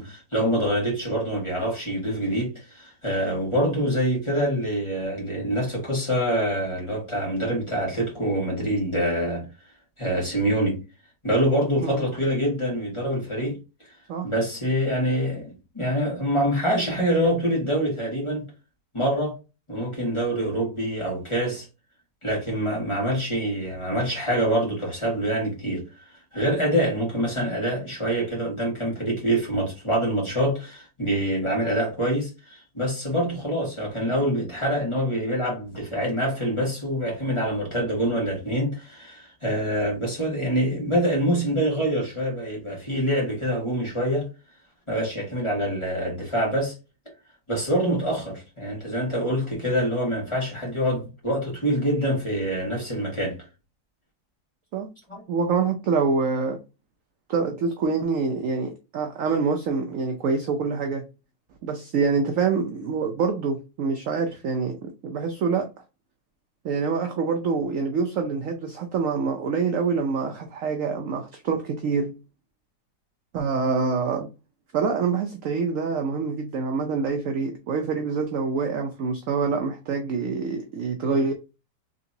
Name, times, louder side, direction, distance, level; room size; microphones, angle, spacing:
voice 1, 0.0-9.5 10.0-10.8 11.2-13.6 14.2-18.4 18.9-19.3 19.7-21.7 22.2-25.8 26.3-44.3 44.9-46.7 47.5-53.4 55.1-55.2, equal, 15° left, 1.8 m, -25 dB
voice 2, 55.3-56.6 57.3-61.0 61.6-65.7 66.6-72.1 73.3-74.3 74.7-81.3, right 5 dB, 70° right, 0.8 m, -26 dB
3.9 x 3.3 x 2.6 m
omnidirectional pair, 1.9 m